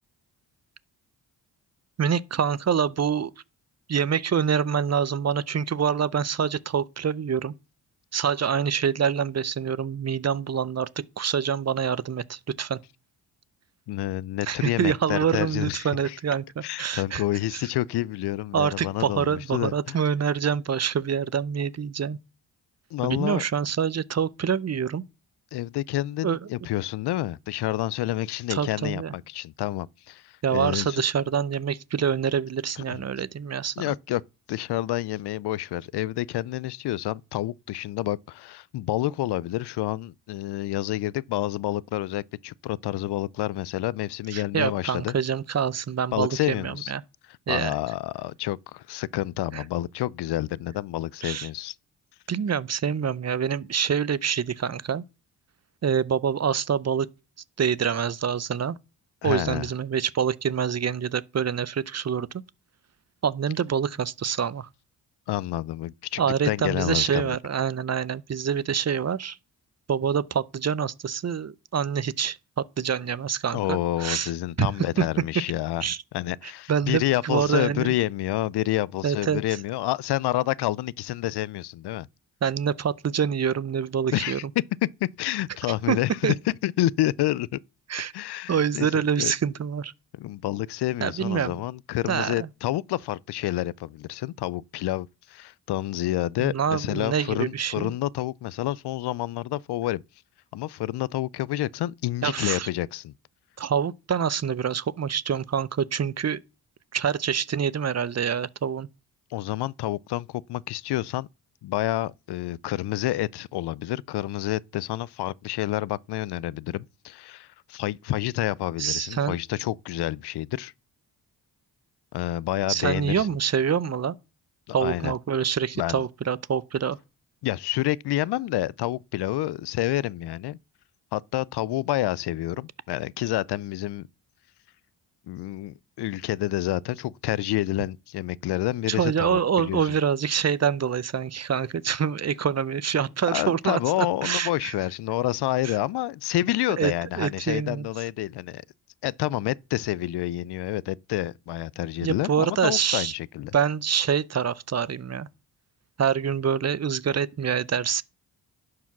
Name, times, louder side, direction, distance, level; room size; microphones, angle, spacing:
voice 1, 2.0-3.3 3.9-7.5 8.1-12.8 14.5-17.2 18.5-22.2 23.0-25.0 26.2-26.4 28.5-29.1 30.4-33.8 44.3-47.0 47.5-47.7 49.5-49.6 51.2-51.5 52.3-55.0 55.8-57.1 57.6-58.8 59.2-62.3 63.2-64.7 66.2-69.4 69.9-74.3 74.6-74.7 75.0-75.1 75.8-76.0 76.4-77.9 79.0-79.4 82.4-84.4 85.9-86.0 86.2-86.3 87.9-88.1 88.5-89.9 91.0-91.6 92.1-92.5 96.4-97.9 102.2-102.7 103.6-106.4 106.9-108.9 118.8-119.4 122.7-124.1 124.7-127.0 138.9-143.8 144.2-144.7 145.6-145.7 146.8-147.9 152.0-153.1 153.5-155.3 156.0-158.0, right 7 dB, 40° right, 0.6 m, -26 dB
voice 2, 13.9-16.2 16.6-20.0 22.9-23.4 25.5-31.0 32.8-33.0 33.8-34.2 34.5-45.1 46.1-46.9 47.5-51.7 59.2-59.7 65.3-67.4 73.5-75.9 76.1-82.1 84.1-84.4 84.8-84.9 85.2-87.6 88.1-89.3 90.1-100.0 100.5-103.1 109.3-111.3 111.6-120.7 122.1-123.3 124.7-125.1 125.8-126.0 127.4-130.6 131.1-134.1 135.3-140.0 143.3-148.6 149.0-153.5, left 15 dB, 65° left, 0.5 m, -28 dB
11.0 x 4.8 x 6.0 m
supercardioid pair, 55°, 43 cm